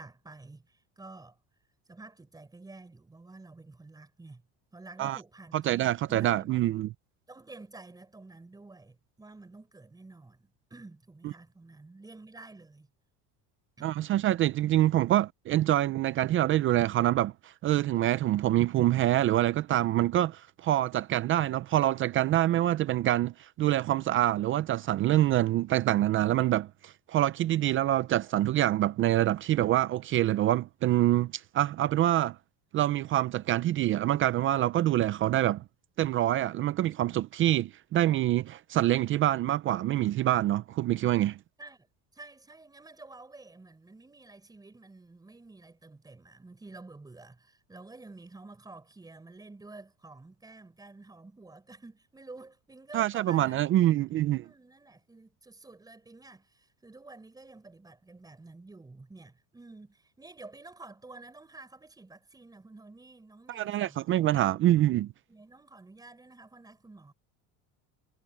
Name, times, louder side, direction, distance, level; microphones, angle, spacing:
voice 1, 0.0-1.4 1.9-4.4 4.7-6.6 7.3-12.9 13.8-14.0 41.6-41.9 42.1-53.9 54.4-64.3 64.6-64.8 65.3-67.1, right 3 dB, 10° right, 4.9 m, -50 dB
voice 2, 5.7-6.9 13.8-32.4 32.7-35.6 36.0-41.4 52.9-54.4 63.5-65.1, right 13 dB, 35° right, 0.5 m, -26 dB
cardioid pair, 155°, 37 cm